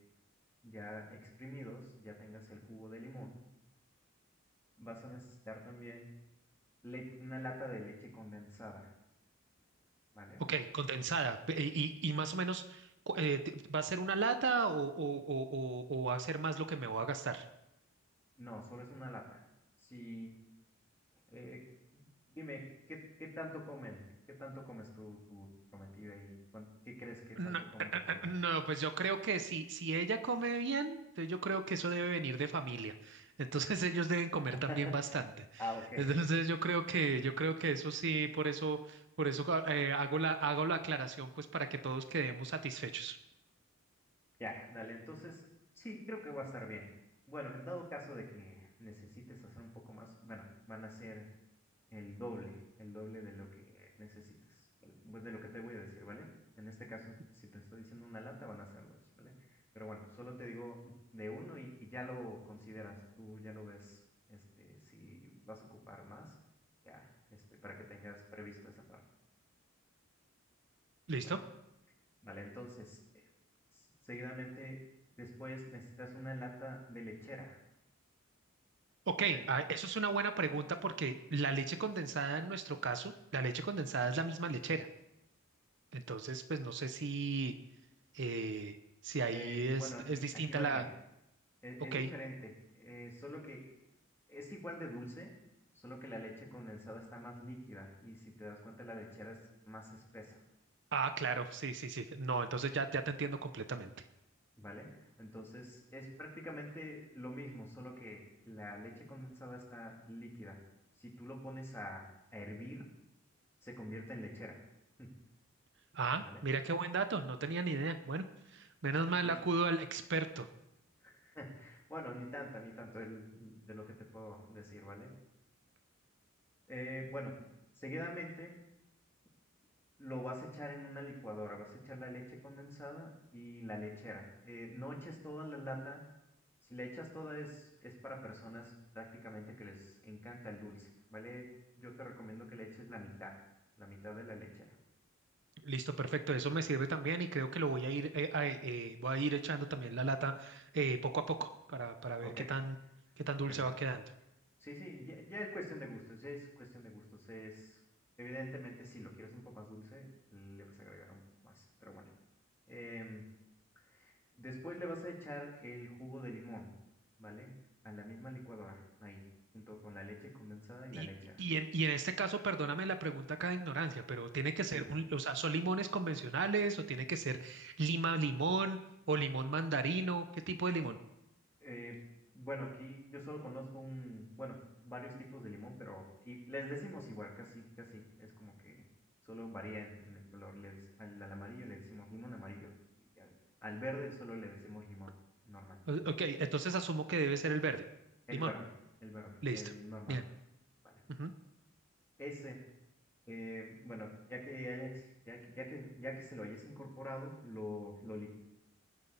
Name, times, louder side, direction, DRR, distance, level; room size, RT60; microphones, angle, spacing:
voice 1, 0.6-3.4 4.8-6.1 6.8-8.9 10.1-10.4 18.4-19.4 19.8-20.3 21.3-21.6 21.9-24.0 24.3-28.3 34.7-35.2 35.6-36.0 44.4-45.4 45.7-46.9 47.3-51.3 51.9-56.3 56.6-59.3 59.7-64.0 64.3-66.3 66.8-69.0 71.2-71.4 72.2-73.2 73.7-74.8 75.2-77.6 79.3-79.5 89.3-90.8 91.6-93.7 94.3-95.3 95.7-100.4 104.5-110.6 111.0-112.0 112.3-112.9 113.6-114.6 115.0-115.1 116.2-116.4 119.2-119.3 121.0-125.1 126.7-127.5 127.7-128.5 130.0-136.1 136.6-143.3 143.8-144.8 152.2-152.5 153.5-153.6 154.6-157.8 158.2-162.1 162.7-163.2 163.9-166.7 167.2-167.5 167.8-169.2 169.5-171.4 174.7-174.9 181.6-182.0 182.3-188.8 189.2-192.7 193.1-193.3 193.6-195.1 195.4-196.1 198.3-198.7 199.0-200.2 200.8-201.0 202.2-202.6 203.3-208.3, equal, 10° left, -1 dB, 2.7 m, -47 dB
voice 2, 10.5-17.5 27.4-35.5 36.0-43.2 71.1-71.4 79.1-84.9 85.9-87.5 88.1-88.8 89.0-90.8 91.9-92.1 100.9-103.9 115.9-118.2 118.5-120.5 145.6-152.8 153.2-154.0 170.9-171.1 171.4-178.8 179.1-181.0 195.9-197.8 198.3-198.5 199.4-199.6 200.1-200.2 201.1-201.3, right 4 dB, 60° right, 10 dB, 0.8 m, -35 dB
21.0 x 9.8 x 4.1 m, 0.86 s
head